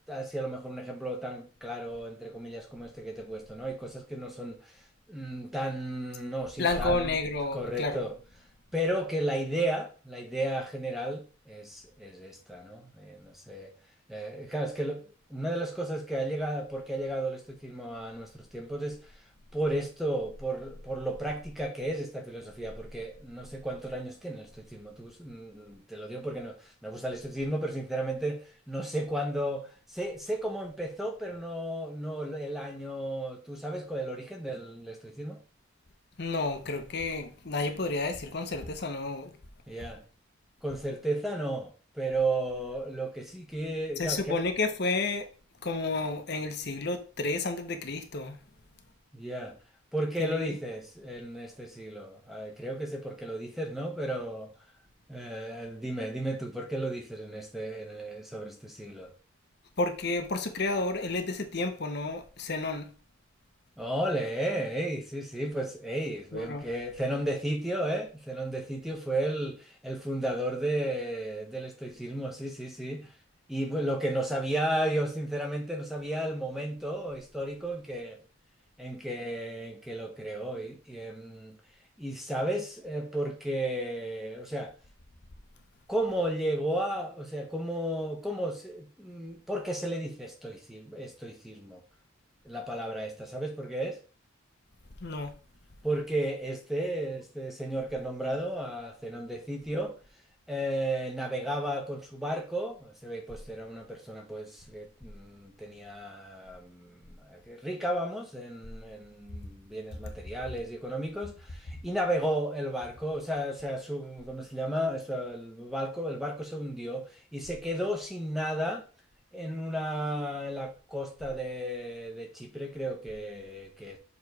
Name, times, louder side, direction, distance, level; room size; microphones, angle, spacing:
voice 1, 0.1-4.6 5.1-7.1 7.5-8.1 8.7-13.7 14.1-15.0 15.3-19.0 19.5-35.4 39.7-40.0 40.6-44.4 49.1-49.6 49.9-54.5 55.1-59.1 63.8-73.1 73.5-78.2 78.8-81.6 82.0-84.7 85.9-91.8 92.4-94.0 95.8-99.9 100.5-118.8 119.3-124.0, right 1 dB, ahead, 0.8 m, -34 dB
voice 2, 6.6-8.1 36.2-39.3 44.0-45.3 45.6-48.4 50.2-50.6 59.8-62.9 66.3-66.7 95.0-95.3, left 3 dB, 50° left, 0.8 m, -31 dB
6.8 x 3.2 x 4.7 m
head